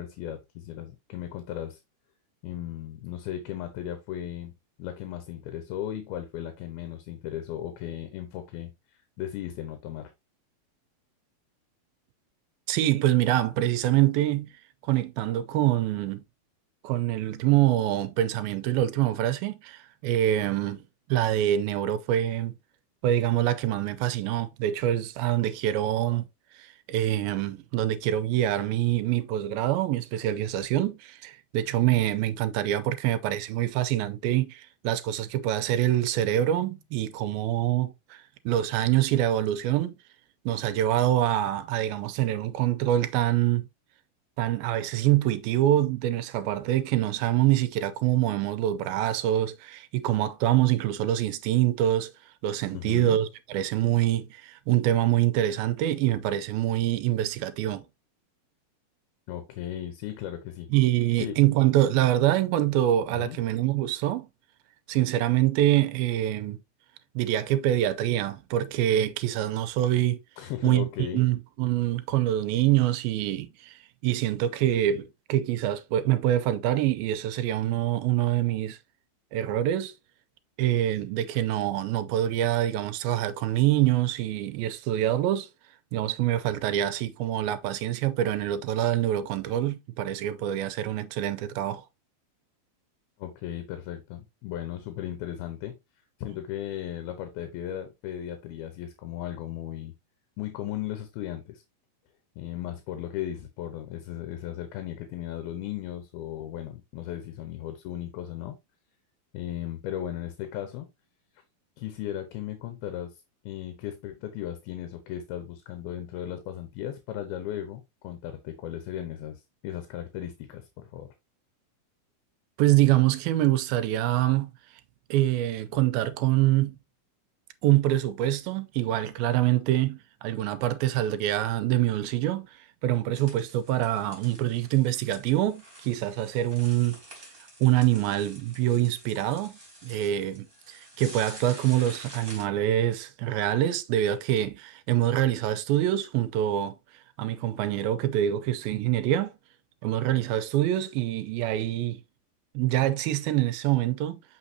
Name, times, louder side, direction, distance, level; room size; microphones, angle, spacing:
voice 1, 0.0-1.8 2.4-4.5 4.8-10.1 52.7-53.2 59.3-60.7 61.2-61.4 63.1-63.4 70.4-71.2 93.2-95.8 96.2-99.9 100.4-101.6 102.4-108.6 109.3-110.9 111.8-121.1, left 11 dB, 80° left, 2.8 m, -36 dB
voice 2, 12.7-14.5 14.8-16.2 16.8-20.8 21.1-22.5 23.0-26.3 26.5-40.0 40.5-43.7 44.4-52.1 52.4-57.9 60.7-64.3 64.9-66.6 67.2-70.2 70.6-78.8 79.3-79.9 80.6-85.5 85.9-91.8 122.6-124.5 125.1-126.8 127.6-137.0 137.6-146.8 147.2-149.3 149.8-152.0 152.5-154.2, right 13 dB, 80° right, 2.4 m, -25 dB
sound 1, 133.1-142.4, right 1 dB, 15° right, 3.6 m, -48 dB
6.3 x 5.8 x 2.7 m
omnidirectional pair, 4.4 m